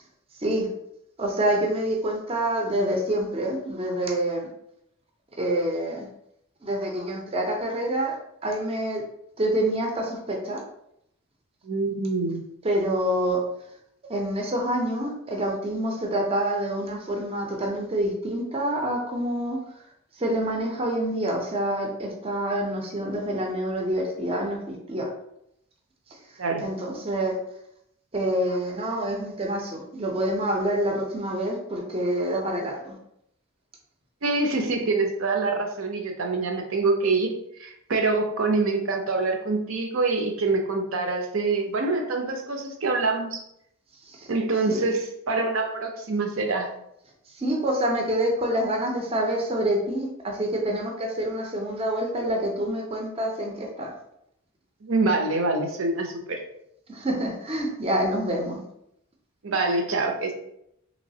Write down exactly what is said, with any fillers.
Sí, o sea, yo me di cuenta desde siempre, desde, eh, desde que yo entré a la carrera, a mí me yo tenía esta sospecha, Mm, pero en esos años el autismo se trataba de una forma totalmente distinta a cómo se le maneja hoy en día, o sea, esta noción desde la neurodiversidad no existía. claro. Entonces, eh, no, es un temazo, lo podemos hablar la próxima vez porque da para largo. Sí, sí, sí, tienes toda la razón y yo también ya me tengo que ir, pero Connie, me encantó hablar contigo y, y que me contaras de, bueno, de tantas cosas que hablamos. Sí. Entonces, para una próxima será. Sí, pues, o sea, me quedé con las ganas de saber sobre ti, así que tenemos que hacer una segunda vuelta en la que tú me cuentas en qué estás. Vale, vale, suena súper. Ya, nos vemos. Vale, chao, que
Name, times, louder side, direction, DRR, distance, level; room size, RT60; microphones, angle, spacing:
voice 1, 1.2-4.5 5.4-6.1 6.6-8.1 8.4-9.0 9.4-10.6 12.6-13.4 14.1-19.6 20.2-24.6 24.9-25.1 26.6-27.3 28.1-33.0 44.1-44.3 44.7-44.9 47.4-53.9 56.9-58.6, right 1 dB, 30° right, 1 dB, 0.5 m, -27 dB
voice 2, 11.6-12.4 26.4-26.6 34.2-43.4 44.3-46.7 54.8-56.4 59.4-60.3, right 3 dB, 75° right, 3 dB, 0.6 m, -25 dB
3.3 x 3.0 x 2.7 m, 0.76 s
head